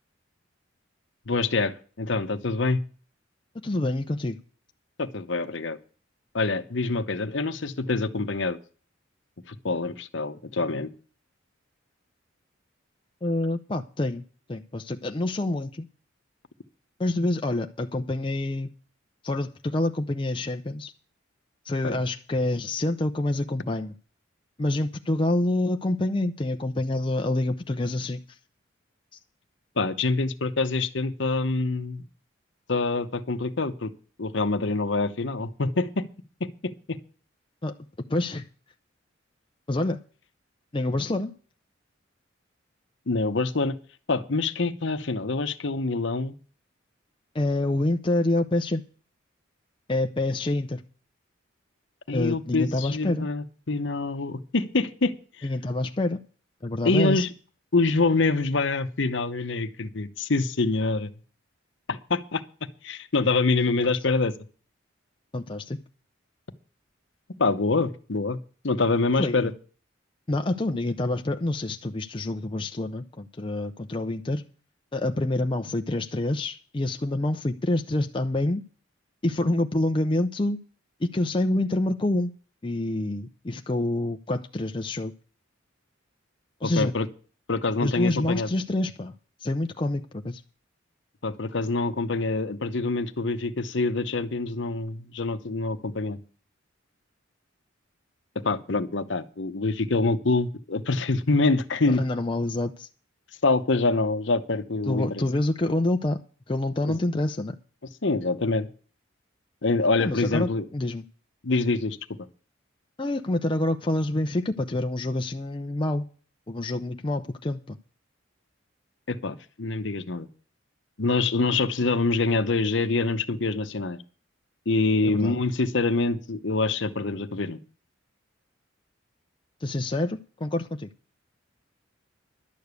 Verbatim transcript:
Boas, Tiago. Então, está tudo bem? Está tudo bem, e contigo? Está tudo bem, obrigado. Olha, diz-me uma coisa. Eu não sei se tu tens acompanhado o futebol em Portugal atualmente. Ah, pá, tenho, tenho. Posso dizer- não sou muito, mas de vez, olha, acompanhei, fora de Portugal, acompanhei a Champions. Foi, Ok. acho que é recente, é o que eu mais acompanho. Mas em Portugal eh, acompanhei, tenho acompanhado a, a Liga Portuguesa, sim. Pá, Champions por acaso este ano está hum, tá, tá complicado porque o Real Madrid não vai à final. Ah, pois, mas olha, nem o Barcelona. Nem o Barcelona. Pá, mas quem é que vai à final? Eu acho que é o Milão. É o Inter e é o P S G. É P S G Inter. Aí Ah, o ninguém estava à P S G espera. vai à final. Ninguém estava à espera. A verdade Aí é essa. hoje o João Neves vai à final, eu nem acredito. Sim, senhora. Não estava minimamente à espera dessa. Fantástico. Pá, boa, boa. Não estava mesmo à Foi. espera. Não, então ninguém estava à espera. Não sei se tu viste o jogo do Barcelona contra, contra o Inter. A, a primeira mão foi três três e a segunda mão foi três três também. E foram a prolongamento. E que eu saiba, o Inter marcou um. E, e ficou quatro três nesse jogo. Ou Ok, seja, por, por acaso não as tenho duas mãos acompanhado. três três pá. Foi muito cómico, por acaso. Pá, por acaso não acompanhei. A partir do momento que o Benfica saiu da Champions, não, já não, não acompanhei. Epá, pronto, lá está. O o Benfica é o meu clube. A partir do momento É que normal, exato. salta, já não, já perco Tu, o tu interesse. vês o que, onde ele está. O que ele não está não te interessa, né? Sim, exatamente. Ah, Olha, por mas agora exemplo, diz-me. diz, diz, diz, desculpa. Ah, ia comentar agora o que falas do Benfica, pá. Tiveram um jogo assim mau. Houve um jogo muito mau há pouco tempo, pá. Epá, nem me digas nada. Nós, nós só precisávamos ganhar dois zero e éramos campeões nacionais. É E, verdade. muito sinceramente, eu acho que já perdemos a campeonato. Estou sincero, concordo contigo.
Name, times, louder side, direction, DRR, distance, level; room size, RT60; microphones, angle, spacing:
voice 1, 1.3-2.8 5.0-5.8 6.3-8.6 9.5-10.9 21.8-22.0 29.8-32.0 32.7-33.9 34.2-36.1 36.4-37.0 43.1-43.8 44.1-46.4 52.1-55.5 56.8-57.3 57.7-61.1 61.9-62.4 62.8-64.3 67.4-68.4 68.6-69.5 86.6-87.1 87.5-88.5 91.2-96.2 98.4-102.0 103.4-105.2 106.9-107.0 108.0-108.7 109.6-110.6 111.4-112.0 119.1-120.3 121.0-124.0 124.7-127.6, left 3 dB, 65° left, 10 dB, 0.9 m, -25 dB
voice 2, 3.6-4.4 13.2-14.2 14.5-15.9 17.0-18.7 19.2-20.9 21.6-23.9 24.6-28.2 37.6-37.7 38.1-38.5 39.7-40.0 40.7-41.3 47.3-48.8 49.9-50.8 52.1-53.3 55.4-56.2 56.6-57.2 65.3-65.8 69.2-69.5 70.3-74.4 74.9-78.6 79.2-80.6 81.0-82.3 82.6-85.1 86.6-86.9 87.8-89.1 89.4-90.4 101.9-102.9 104.9-106.2 106.5-107.6 110.0-111.0 113.0-116.0 116.5-117.8 125.0-125.4 129.6-130.9, left 1 dB, 25° left, 5 dB, 0.5 m, -27 dB
11.5 x 6.9 x 8.2 m, 0.40 s
head